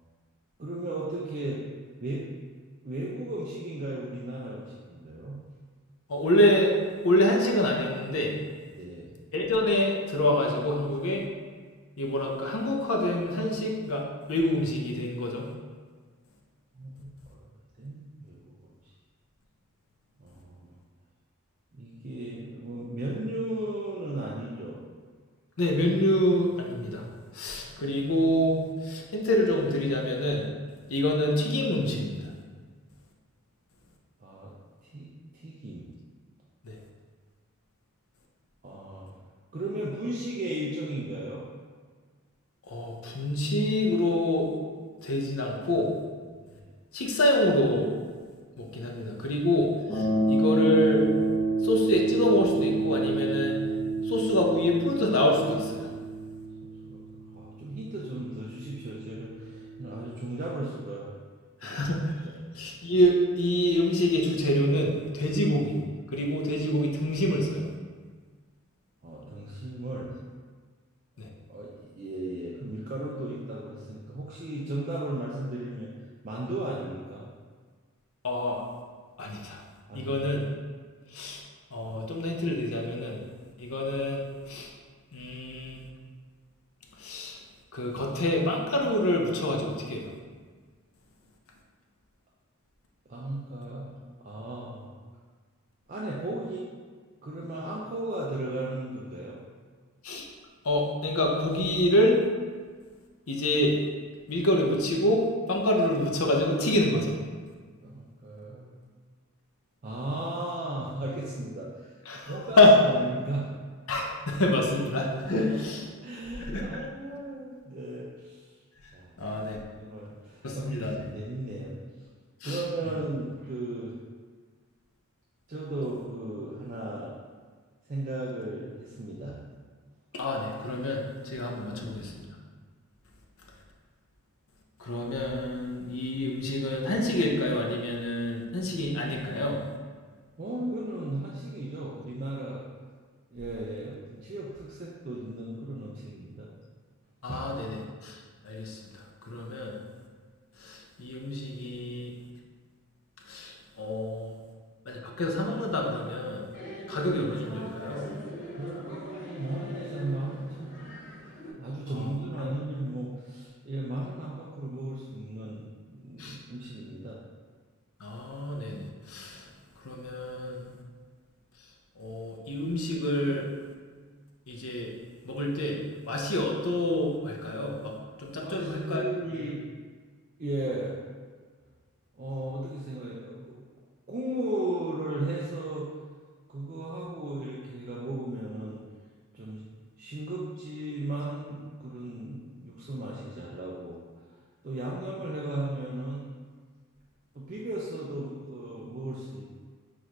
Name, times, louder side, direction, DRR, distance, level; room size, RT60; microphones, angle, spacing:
voice 1, 0.6-1.6 2.0-2.3 2.8-5.4 8.7-9.2 16.7-17.4 17.8-18.6 18.8-18.9 20.2-20.7 21.7-24.9 34.2-34.5 34.8-35.9 38.6-39.2 39.5-41.5 46.4-46.7 56.6-57.0 57.3-61.1 61.6-61.8 62.2-62.3 69.0-70.1 71.5-75.9 76.2-77.3 79.9-80.3 81.8-82.0 93.1-94.0 94.2-94.9 95.9-96.6 97.2-99.4 107.8-108.8 109.8-112.0 112.3-113.5 115.4-115.5 116.0-118.5 118.9-119.2 119.8-120.6 121.1-121.7 122.4-123.9 125.5-127.1 127.9-129.4 131.7-131.9 140.4-142.7 143.3-146.5 147.3-147.5 158.6-160.9 161.6-167.2 178.3-179.6 180.4-181.0 182.1-183.6 184.1-185.9 186.5-188.9 189.3-189.6 190.0-194.0 194.6-196.3 197.3-199.5, right 1 dB, 35° right, -4 dB, 0.4 m, -36 dB
voice 2, 6.1-6.7 7.0-8.3 9.3-11.3 12.0-15.5 25.6-27.0 27.3-30.5 30.9-32.3 36.6-36.8 42.7-44.5 45.0-45.9 46.9-47.9 48.6-51.1 51.6-53.6 54.0-55.9 61.6-62.1 62.6-65.8 66.1-67.7 71.2-71.3 78.2-78.6 79.2-79.6 79.9-80.5 81.1-81.4 81.7-83.2 83.6-84.7 85.1-85.8 87.0-87.4 87.7-90.1 100.0-100.2 100.6-102.2 103.3-103.8 104.3-107.1 112.1-112.7 113.9-115.8 116.5-116.8 119.2-119.6 120.4-121.1 122.4-122.6 130.1-132.3 134.8-139.6 147.2-148.2 148.4-149.8 150.6-152.2 153.3-154.3 154.9-156.4 156.9-158.1 161.9-162.1 162.4-162.5 166.2-166.4 168.0-169.5 169.8-170.7 172.0-173.5 174.5-174.9 175.2-175.8 176.0-177.9 178.2-179.0 179.3-179.5, left 1 dB, 70° left, 0 dB, 0.6 m, -27 dB
sound 1, 49.9-60.0, right 2 dB, 5° left, 0.8 m, -29 dB
sound 2, 156.5-161.5, equal, 35° left, 0.9 m, -41 dB
6.1 x 2.5 x 2.9 m, 1.5 s
head